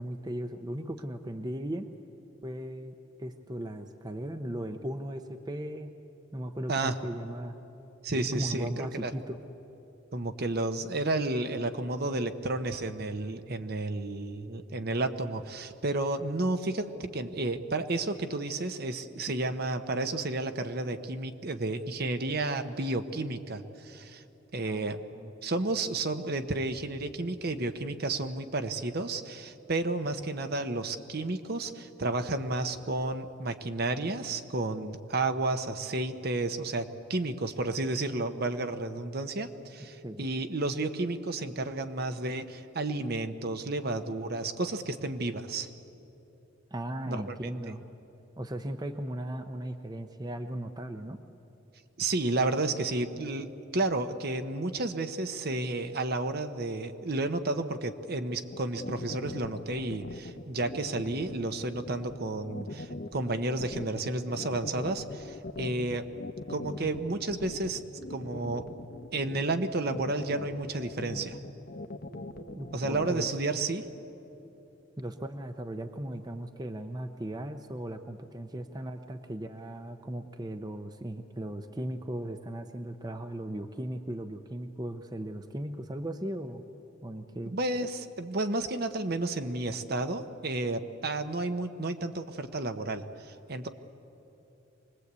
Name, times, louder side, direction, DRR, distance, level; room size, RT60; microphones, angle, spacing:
voice 1, 0.0-1.9 2.4-5.9 6.3-7.6 8.2-9.4 24.6-25.3 40.0-40.2 46.7-47.8 48.4-51.2 72.5-73.3 75.0-86.6 87.0-87.5, right 1 dB, 20° right, 7 dB, 0.7 m, -37 dB
voice 2, 8.0-9.1 10.1-24.2 24.5-25.0 25.4-45.7 47.1-47.3 52.0-66.0 66.5-67.8 68.1-68.6 69.1-71.4 72.7-73.8 87.5-93.7, right 2 dB, 50° right, 8 dB, 1.0 m, -32 dB
sound 1, 58.5-73.2, left 2 dB, 50° left, 1.0 m, -40 dB
25.0 x 20.0 x 8.3 m, 3.0 s
head